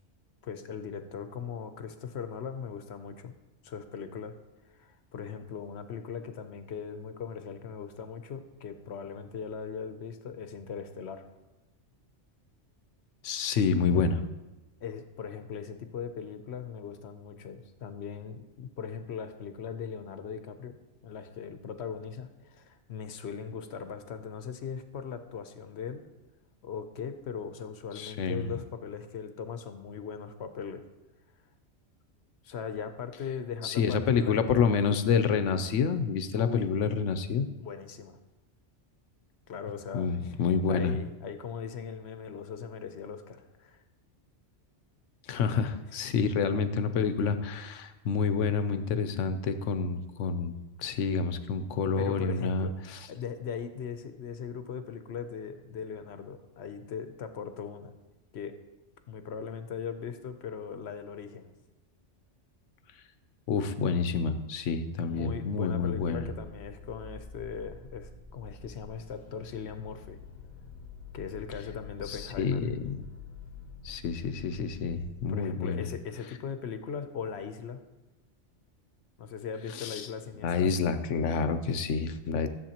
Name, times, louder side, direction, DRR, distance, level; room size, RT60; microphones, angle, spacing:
voice 1, 0.4-3.3 3.6-4.3 4.7-11.2 14.8-20.8 21.0-26.0 26.6-30.8 32.4-34.4 36.4-36.7 37.6-38.2 39.5-40.0 40.7-43.8 52.0-52.7 53.1-57.9 58.3-58.5 59.1-61.5 64.9-70.2 71.1-72.6 75.3-77.8 79.2-80.7, left 6 dB, 65° left, 8 dB, 1.0 m, -39 dB
voice 2, 13.2-14.2 28.0-28.5 33.6-37.5 39.9-40.9 45.3-50.5 50.8-53.0 63.5-66.3 72.1-73.0 73.8-75.9 79.7-80.1 80.4-82.5, left 5 dB, 85° left, 10 dB, 1.0 m, -28 dB
sound 1, 65.6-75.2, left 4 dB, 40° left, 0.9 m, -47 dB
13.5 x 7.6 x 2.9 m, 1.1 s
omnidirectional pair, 1.2 m